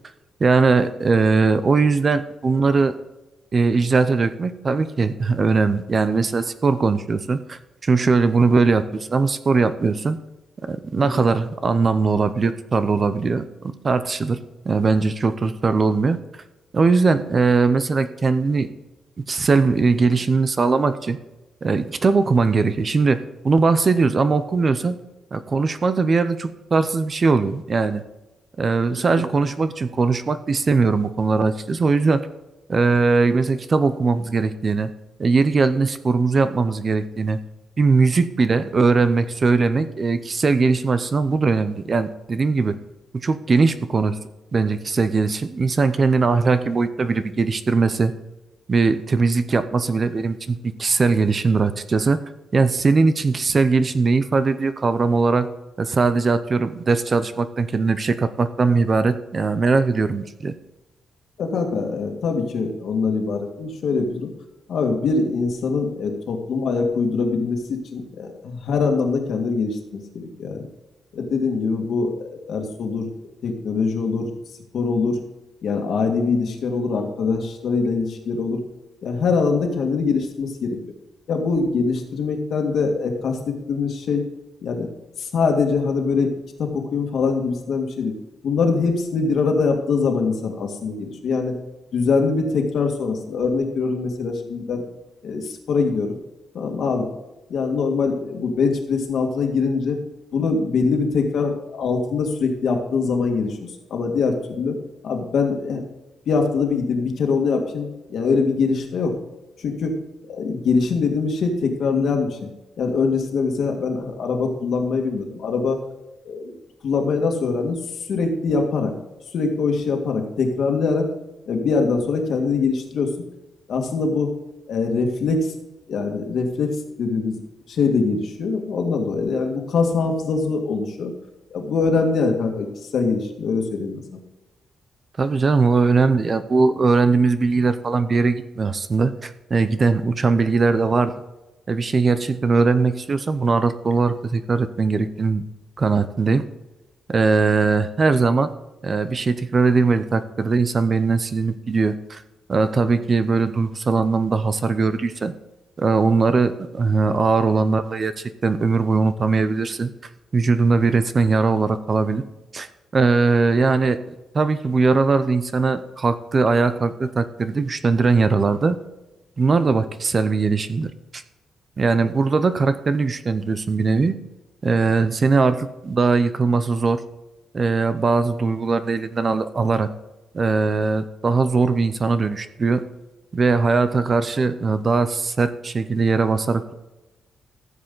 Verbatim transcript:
Yani e, o yüzden bunları e, icraate dökmek tabii ki önemli. Yani mesela spor konuşuyorsun. Şunu şöyle bunu böyle yapıyorsun ama spor yapmıyorsun. E, ne kadar anlamlı olabiliyor, tutarlı olabiliyor tartışılır. Yani bence çok da tutarlı olmuyor. O yüzden e, mesela kendini kişisel e, gelişimini sağlamak için e, kitap okuman gerekiyor. Şimdi bunu bahsediyoruz ama okumuyorsan ya konuşmak da bir yerde çok tutarsız bir şey oluyor. Yani ee, sadece konuşmak için konuşmak da istemiyorum bu konuları açıkçası. O yüzden e, mesela kitap okumamız gerektiğini, e, yeri geldiğinde sporumuzu yapmamız gerektiğini, bir müzik bile öğrenmek, söylemek e, kişisel gelişim açısından bu da önemli. Yani dediğim gibi bu çok geniş bir konu bence kişisel gelişim. İnsan kendini ahlaki boyutta bile bir geliştirmesi, bir temizlik yapması bile benim için bir kişisel gelişimdir açıkçası. Yani senin için kişisel gelişim ne ifade ediyor kavram olarak? Ya sadece atıyorum ders çalışmaktan kendine bir şey katmaktan mı ibaret? Ya merak ediyorum bu düşünce. Ya kanka, e, tabii ki ondan ibaret değil. Şöyle bir durum. Abi bir insanın e, topluma ayak uydurabilmesi için e, her anlamda kendini geliştirmesi gerekiyor yani. Ya dediğim gibi bu ders olur, teknoloji olur, spor olur, yani ailevi ilişkiler olur, arkadaşlarıyla ilişkiler olur. Yani her alanda kendini geliştirmesi gerekiyor. Ya bu geliştirmekten de e, kastettiğimiz şey yani sadece hani böyle kitap okuyun falan gibisinden bir şey değil. Bunların hepsini bir arada yaptığı zaman insan aslında gelişiyor. Yani düzenli bir tekrar sonrasında. Örnek veriyorum, mesela şimdi ben e, spora gidiyorum. Tamam abi. Yani normal bu bench press'in altına girince bunu belli bir tekrar altında sürekli yaptığın zaman gelişiyorsun. Ama diğer türlü abi ben e, bir haftada bir gideyim bir kere onu yapayım. Yani öyle bir gelişme yok. Çünkü e, gelişim dediğimiz şey tekrarlayan bir şey. Yani öncesinde mesela ben araba kullanmayı bilmiyordum. Araba kullanmayı nasıl öğrendin? Sürekli yaparak, sürekli o işi yaparak, tekrarlayarak e, bir yerden sonra kendini geliştiriyorsun. Aslında bu e, refleks, yani refleks dediğimiz şey de gelişiyor. Ondan dolayı da yani bu kas hafızası oluşuyor. Ya bu önemli yani kanka, kişisel gelişim, öyle söyleyeyim mesela. Tabii canım o önemli. Ya bu öğrendiğimiz bilgiler falan bir yere gitmiyor aslında. E, giden uçan bilgiler de var. E, bir şey gerçekten öğrenmek istiyorsan bunu aralıklı olarak da tekrar etmen gerektiğini kanaatindeyim. E, Her zaman e, bir şey tekrar edilmediği takdirde insan beyninden silinip gidiyor. E, tabii ki böyle duygusal anlamda hasar gördüysen e, onları e, ağır olanlarla gerçekten ömür boyu unutamayabilirsin. Vücudunda bir resmen yara olarak kalabilir. Ee, Yani tabii ki bu yaralar da insana kalktığı, ayağa kalktığı takdirde güçlendiren yaralardı. Bunlar da bak kişisel bir gelişimdir. Yani burada da karakterini güçlendiriyorsun bir nevi. Ee, seni artık daha yıkılması zor. Ee, bazı duyguları da elinden al- alarak ee, daha zor bir insana dönüştürüyor. Ve hayata karşı e, daha sert bir şekilde yere basarak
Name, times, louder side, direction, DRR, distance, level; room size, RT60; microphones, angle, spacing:
voice 1, 0.4-2.9 3.5-10.2 10.6-13.4 13.8-14.4 14.6-16.2 16.7-18.7 19.2-21.2 21.6-23.2 23.4-25.0 25.3-28.0 28.6-32.3 32.7-34.9 35.2-37.4 37.8-42.8 43.1-44.2 44.5-48.1 48.7-52.2 52.5-55.5 55.8-60.5 135.2-141.1 141.7-145.4 145.8-146.4 147.1-148.5 148.8-152.2 152.5-155.3 155.8-159.9 160.3-162.2 162.5-162.7 162.9-164.0 164.3-168.8 169.4-171.2 171.8-174.1 174.6-177.0 177.5-179.9 180.3-182.8 183.3-186.7, right 4 dB, 30° right, 12 dB, 0.6 m, -20 dB
voice 2, 61.4-64.3 64.7-69.8 70.1-70.7 71.1-73.1 73.4-74.3 74.7-75.2 75.6-78.6 79.0-80.8 81.3-84.2 84.6-84.9 85.2-86.3 86.6-88.1 88.4-91.5 91.9-94.8 95.2-96.2 96.5-97.1 97.5-100.0 100.3-103.6 103.9-104.8 105.0-105.8 106.3-109.1 109.6-110.0 110.2-112.4 112.8-115.8 116.2-116.5 116.8-117.8 118.1-118.9 119.3-121.1 121.5-123.1 123.7-124.3 124.7-125.5 125.9-126.7 127.0-127.4 127.7-131.1 131.5-134.0 172.0-172.1, left 4 dB, 60° left, 3 dB, 2.0 m, -23 dB
14.5 x 7.7 x 4.0 m, 1.1 s
wide cardioid pair, 165°, 0 cm